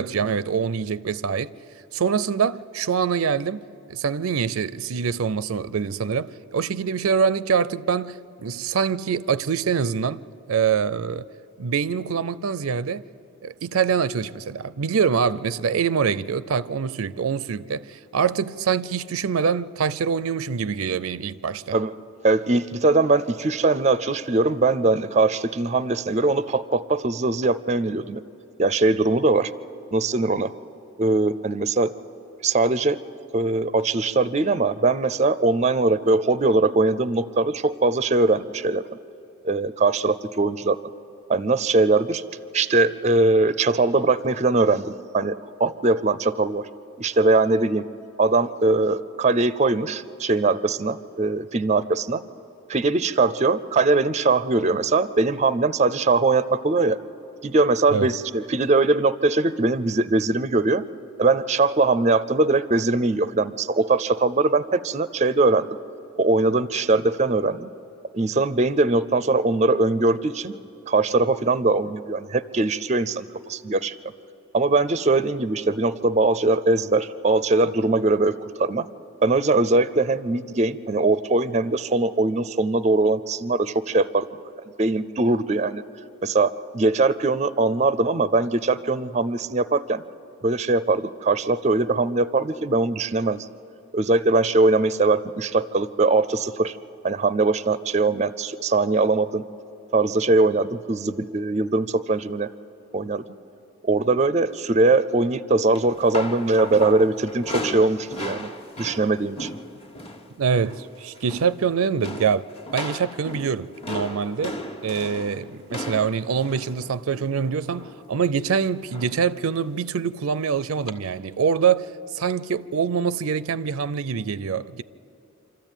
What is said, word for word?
atacağım. Evet, o onu yiyecek vesaire. Sonrasında şu ana geldim. Sen dedin ya işte Sicilya savunması dedin sanırım. O şekilde bir şeyler öğrendikçe artık ben sanki açılışta en azından e, beynimi kullanmaktan ziyade İtalyan açılış mesela. Biliyorum abi, mesela elim oraya gidiyor. Tak onu sürükle, onu sürükle. Artık sanki hiç düşünmeden taşları oynuyormuşum gibi geliyor benim ilk başta. Tabii. Evet, ilk İtalya'dan ben iki üç tane açılış biliyorum. Ben de hani karşıdakinin hamlesine göre onu pat pat pat hızlı hızlı yapmaya yöneliyordum. Ya şey durumu da var. Nasıl denir ona? Ee, hani mesela sadece e, açılışlar değil ama ben mesela online olarak ve hobi olarak oynadığım noktalarda çok fazla şey öğrendim şeylerden. Ee, karşı taraftaki oyunculardan. Hani nasıl şeylerdir? İşte e, çatalda bırakmayı falan öğrendim. Hani atla yapılan çatal var. İşte veya ne bileyim adam e, kaleyi koymuş şeyin arkasına, e, filin arkasına. Fili bir çıkartıyor. Kale benim şahı görüyor mesela. Benim hamlem sadece şahı oynatmak oluyor ya. Gidiyor mesela evet. vezir, fili de öyle bir noktaya çekiyor ki benim vezirimi görüyor. Ben şahla hamle yaptığımda direkt vezirimi yiyor falan mesela. O tarz çatalları ben hepsini şeyde öğrendim. O oynadığım kişilerde falan öğrendim. İnsanın beyni de bir noktadan sonra onları öngördüğü için karşı tarafa falan da oynuyor. Yani hep geliştiriyor insanın kafasını gerçekten. Ama bence söylediğin gibi işte bir noktada bazı şeyler ezber, bazı şeyler duruma göre böyle kurtarma. Ben o yüzden özellikle hem mid game, hani orta oyun hem de sonu oyunun sonuna doğru olan kısımlarda çok şey yapardım. Yani beynim dururdu yani. Mesela geçer piyonu anlardım ama ben geçer piyonun hamlesini yaparken böyle şey yapardım. Karşı tarafta öyle bir hamle yapardı ki ben onu düşünemezdim. Özellikle ben şey oynamayı severdim. üç dakikalık böyle artı sıfır. Hani hamle başına şey olmayan, saniye alamadığın tarzda şey oynardım. Hızlı bir yıldırım satrancı mı ne oynardım. Orada böyle süreye oynayıp da zar zor kazandığım veya berabere bitirdiğim çok şey olmuştu yani. Düşünemediğim için. Evet. Geçer piyonların da ya ben geçer piyonu biliyorum normalde. Ee, mesela örneğin on on beş yıldır satranç oynuyorum diyorsam ama geçen geçer piyonu bir türlü kullanmaya alışamadım yani. Orada sanki olmaması gereken bir hamle gibi geliyor.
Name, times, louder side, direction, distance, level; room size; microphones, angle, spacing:
voice 1, 0.0-1.5 1.9-3.6 3.9-10.2 10.5-11.3 11.6-13.0 13.4-21.8 57.9-58.1 110.4-112.4 112.7-114.6 114.8-124.8, right 6 dB, 85° right, 0.5 m, -24 dB
voice 2, 22.2-28.2 28.6-29.5 29.9-30.5 31.0-31.9 32.4-33.0 33.3-38.8 39.4-40.8 41.3-42.2 42.5-45.3 45.6-46.7 47.0-47.8 48.2-52.2 52.7-57.0 57.4-60.8 61.2-65.7 66.2-67.7 68.1-70.5 70.9-74.0 74.5-78.9 79.2-84.3 84.8-85.8 86.2-90.0 90.4-93.5 93.9-96.8 97.0-99.4 99.9-102.5 102.9-103.2 103.8-108.5 108.8-109.5, right 3 dB, 30° right, 0.4 m, -21 dB
sound 1, 105.7-110.3 110.5-110.9 111.2-111.6 112.0-118.0 118.9-119.3 119.6-119.8 120.9-121.0, left 1 dB, 30° left, 1.4 m, -36 dB
26.0 x 13.5 x 9.0 m
head